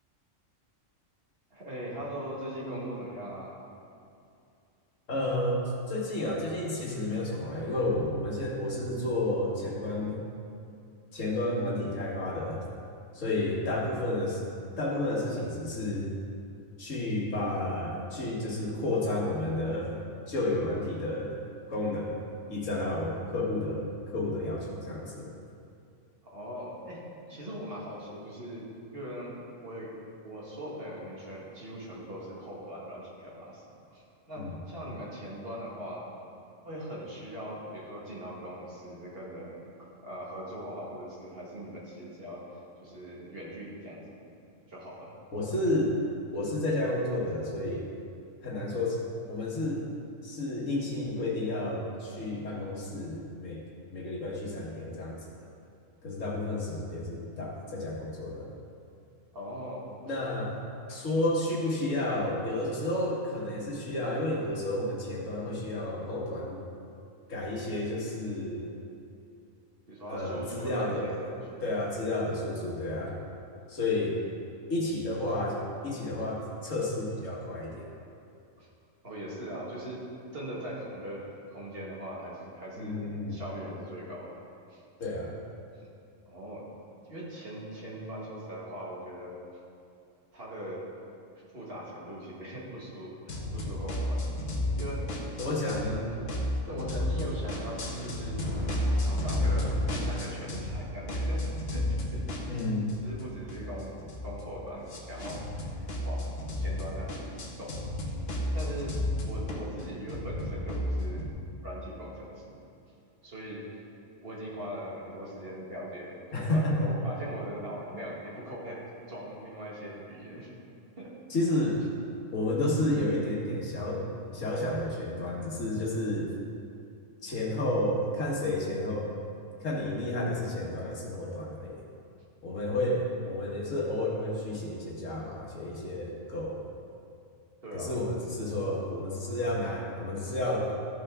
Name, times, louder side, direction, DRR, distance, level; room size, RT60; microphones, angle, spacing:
voice 1, 1.5-3.6 26.2-27.0 27.3-28.7 28.9-29.3 29.6-29.9 30.2-33.6 33.9-36.1 36.6-39.5 39.8-42.4 42.8-44.3 44.7-45.2 59.3-60.1 69.9-71.7 74.0-74.2 78.6-78.7 79.0-80.0 80.3-84.8 86.3-86.7 87.0-89.4 90.3-90.9 91.5-95.1 95.5-96.1 96.6-98.6 99.0-99.7 100.1-102.4 103.0-105.4 105.7-107.8 108.1-108.2 108.5-111.3 111.6-112.6 113.2-113.7 114.2-116.1 116.3-118.8 119.1-120.5 121.0-121.1 137.6-138.0, equal, 50° right, -5 dB, 2.0 m, -40 dB
voice 2, 5.1-10.3 11.1-12.6 13.1-14.4 14.8-16.1 16.8-20.0 20.3-21.4 21.7-22.2 22.5-25.3 34.4-34.6 45.3-45.9 46.3-47.9 48.4-49.0 49.3-49.9 50.2-53.6 53.9-55.5 56.0-58.5 60.1-60.6 60.9-66.6 67.3-68.7 70.1-71.3 71.6-73.2 73.7-74.1 74.7-75.6 75.8-77.9 82.8-83.4 85.0-85.4 95.4-96.1 102.5-102.9 116.3-116.9 121.3-121.8 122.3-124.1 124.3-126.3 127.2-129.1 129.6-131.8 132.4-136.6 137.7-140.7, left 1 dB, 75° left, -3 dB, 1.8 m, -31 dB
sound 1, 93.3-95.9 96.3-100.8 101.1-111.3, left 1 dB, 50° left, 1.3 m, -32 dB
14.0 x 5.7 x 3.6 m, 2.5 s
omnidirectional pair, 1.3 m